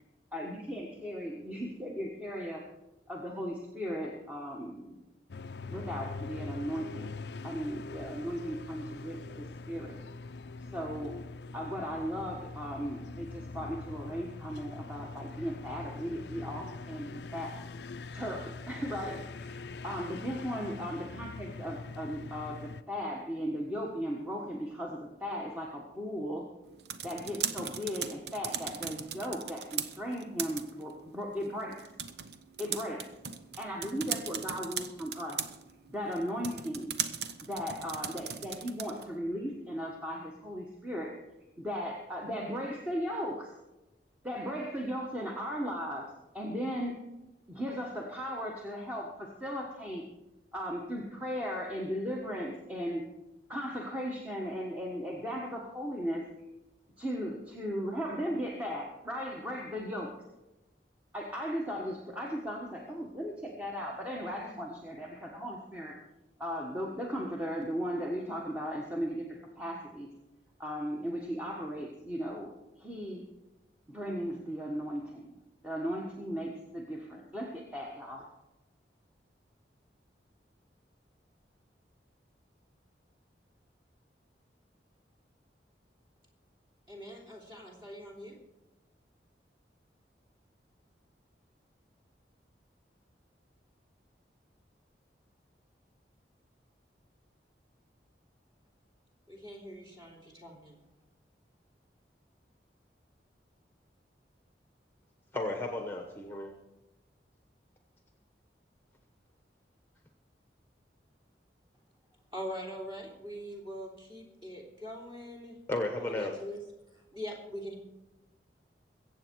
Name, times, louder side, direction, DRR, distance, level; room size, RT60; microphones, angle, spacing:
voice 1, 0.3-2.6 3.1-5.0 5.7-7.1 7.4-10.0 10.7-11.2 11.5-17.5 18.1-26.5 27.0-31.9 32.6-33.1 33.6-35.4 35.9-36.9 37.4-41.2 41.6-43.5 44.2-47.0 47.5-50.1 50.5-53.0 53.5-56.3 57.0-60.1 61.1-66.0 66.4-70.1 70.6-73.2 73.9-75.3 75.6-78.3, equal, 10° right, -1 dB, 1.4 m, -37 dB
sound 1, 5.3-22.8, left 3 dB, 70° left, 0.5 m, -43 dB
sound 2, 26.6-39.2, right 8 dB, 70° right, 0.8 m, -39 dB
voice 2, 86.9-88.4 99.3-100.8 112.3-115.6 116.0-116.6 116.9-117.8, equal, 25° right, -1 dB, 3.3 m, -43 dB
voice 3, 105.3-106.5 115.7-116.4, left 2 dB, 10° left, 4 dB, 1.1 m, -34 dB
22.0 x 8.2 x 4.7 m, 0.98 s
head